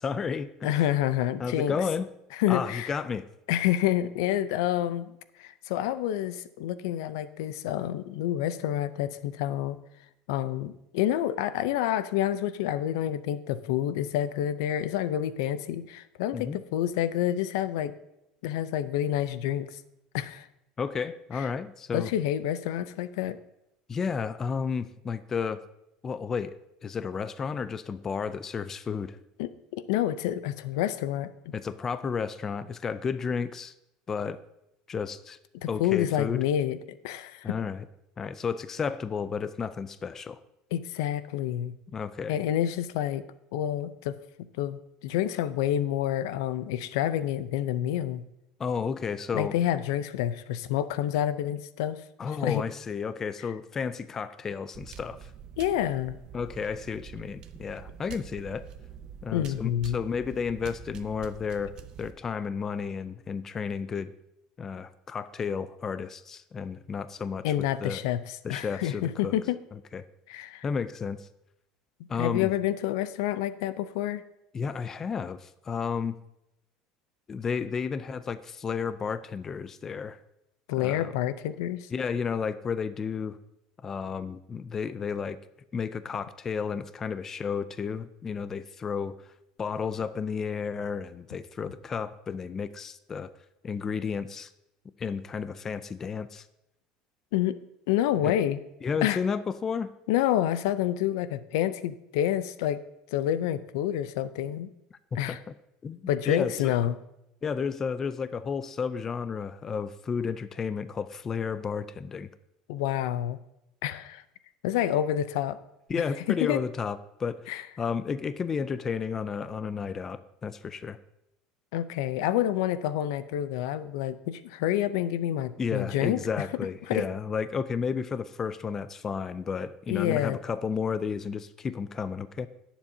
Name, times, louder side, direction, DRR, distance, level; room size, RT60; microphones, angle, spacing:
voice 1, 0.0-0.8 1.4-2.1 2.5-3.3 16.3-16.6 20.8-22.1 23.9-25.6 26.0-26.6 26.8-29.2 31.5-33.7 34.1-34.4 34.9-35.4 35.7-36.4 37.4-37.8 38.2-40.4 41.9-42.4 48.6-49.6 52.2-55.3 56.3-58.6 59.2-61.7 62.0-64.1 64.6-67.5 67.8-68.0 68.4-69.3 69.7-70.0 70.6-71.3 72.1-72.5 74.5-76.2 77.3-80.2 80.8-81.2 81.9-83.4 83.8-85.4 85.7-89.1 89.6-93.3 93.6-94.5 95.0-96.5 98.2-98.4 98.8-99.9 105.1-105.4 105.8-106.7 107.4-112.3 115.9-121.0 125.6-132.5, left 6 dB, 20° left, 14 dB, 0.3 m, -32 dB
voice 2, 0.6-1.8 2.4-2.9 3.5-5.1 5.4-9.8 10.3-17.9 18.4-19.8 20.1-20.5 21.3-21.5 21.9-23.4 29.4-31.5 35.5-37.5 40.7-41.8 42.3-43.2 43.5-44.2 44.6-48.2 49.3-52.6 55.6-56.2 59.3-60.0 67.4-69.6 70.3-70.6 72.2-74.2 80.7-81.9 97.3-97.6 97.9-98.6 99.0-99.2 100.1-102.8 103.1-104.7 105.1-105.4 106.1-107.0 112.7-113.4 113.8-114.2 114.6-115.6 116.3-116.6 117.5-117.6 121.7-126.5 126.9-127.0 129.9-130.4, left 11 dB, 85° left, 14 dB, 0.5 m, -28 dB
sound 1, 54.7-62.1, right 8 dB, 35° right, 0.6 m, -46 dB
18.0 x 7.1 x 2.7 m, 0.85 s
cardioid pair, 160°, 2 cm